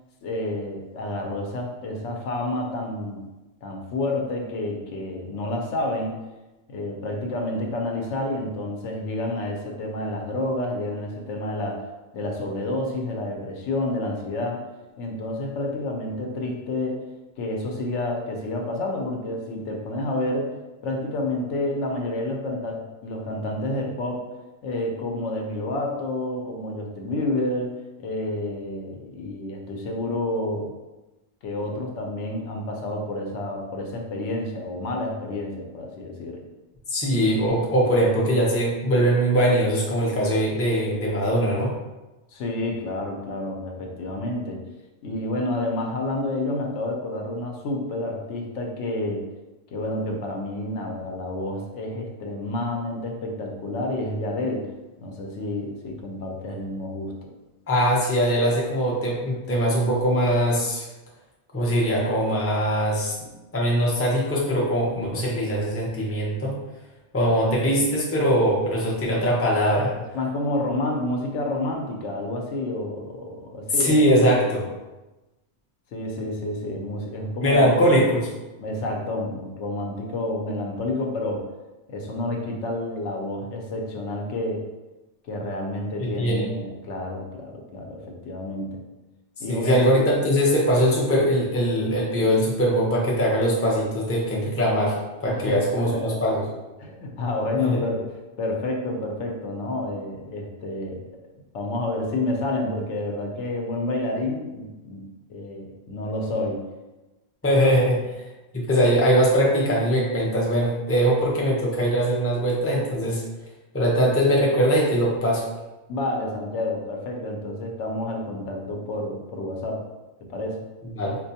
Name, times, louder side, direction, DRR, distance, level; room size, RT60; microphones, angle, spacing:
voice 1, 0.2-3.2 3.6-6.2 6.7-11.8 12.1-14.6 15.0-17.0 17.4-20.5 20.8-24.3 24.6-30.7 31.4-36.4 42.3-44.6 45.0-49.2 49.7-54.7 55.0-57.1 70.1-74.3 75.9-78.0 78.6-81.5 81.9-84.6 85.2-88.8 89.4-89.9 95.3-96.0 96.8-101.0 101.5-106.6 107.6-107.9 115.9-119.8 120.3-120.6, left 2 dB, 80° left, 1 dB, 1.0 m, -29 dB
voice 2, 36.9-41.7 57.7-60.9 61.5-63.1 63.5-66.5 67.1-69.9 73.8-74.7 77.4-78.3 86.0-86.5 89.5-96.4 97.6-97.8 107.4-108.0 108.5-113.2 113.7-115.4 120.9-121.2, equal, 15° left, -4 dB, 0.5 m, -21 dB
4.4 x 2.2 x 2.7 m, 1.1 s
omnidirectional pair, 1.2 m